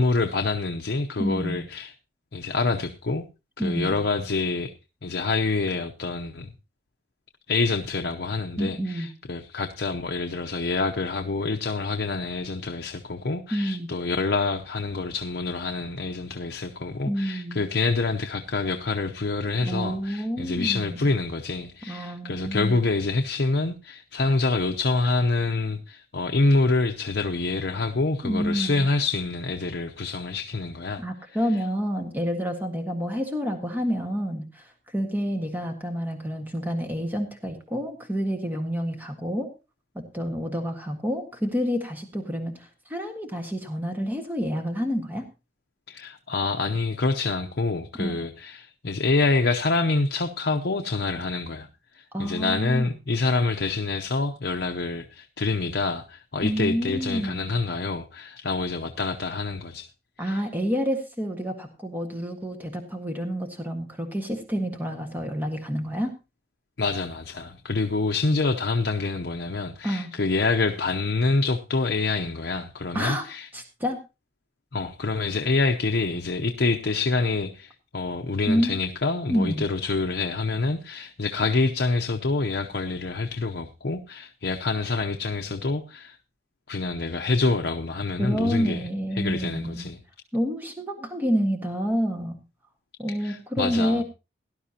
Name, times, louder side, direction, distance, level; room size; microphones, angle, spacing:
voice 1, 0.0-1.9 2.3-3.3 3.6-4.7 5.0-6.5 7.5-31.0 45.9-51.7 51.9-59.9 60.2-60.4 66.8-73.5 74.7-86.2 86.7-88.8 89.2-90.0 93.2-94.0, left 3 dB, 60° left, 0.7 m, -26 dB
voice 2, 1.2-1.6 3.6-4.0 8.6-9.1 13.5-13.9 17.1-17.6 19.6-21.1 21.9-22.8 28.2-28.9 31.0-39.5 39.9-45.2 48.0-48.3 52.1-52.9 56.4-57.5 60.2-66.1 69.8-70.1 72.9-73.3 73.5-74.0 78.5-78.7 79.3-79.7 88.2-89.9 90.3-92.4 93.0-94.0, equal, 10° right, 1.6 m, -28 dB
17.5 x 11.5 x 2.8 m
head